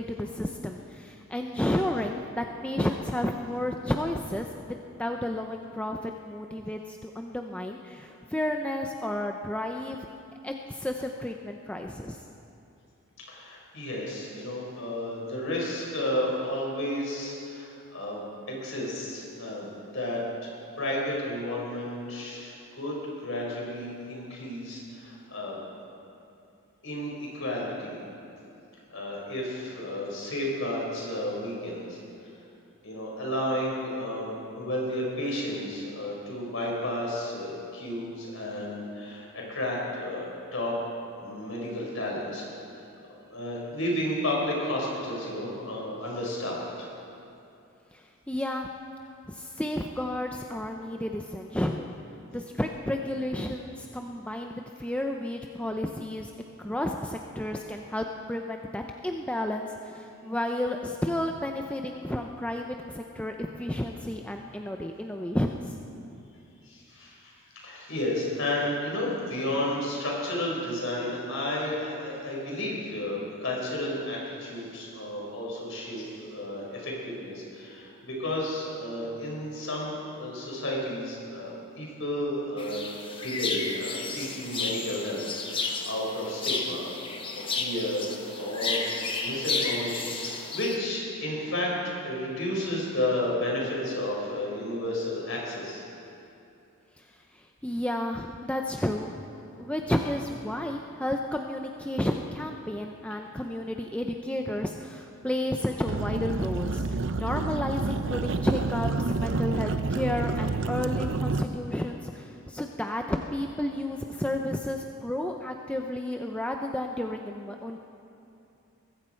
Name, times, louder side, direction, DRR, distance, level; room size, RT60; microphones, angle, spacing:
voice 1, 0.0-10.0 10.4-12.2 47.9-48.7 49.3-51.9 52.3-56.3 56.6-65.7 97.0-97.1 97.3-99.1 99.6-117.8, left 1 dB, 5° left, 2 dB, 0.5 m, -32 dB
voice 2, 13.3-19.7 19.9-20.5 20.8-25.6 26.8-28.0 28.9-32.0 32.8-40.8 41.2-42.5 43.3-46.9 66.6-82.9 83.2-86.9 87.4-88.1 88.4-88.8 89.1-95.8, left 1 dB, 60° left, -3 dB, 4.9 m, -32 dB
sound 1, 82.6-90.8, left 4 dB, 25° left, 1.1 m, -32 dB
sound 2, 105.9-111.4, right 3 dB, 55° right, 0.6 m, -29 dB
22.0 x 15.0 x 4.5 m, 2.7 s
head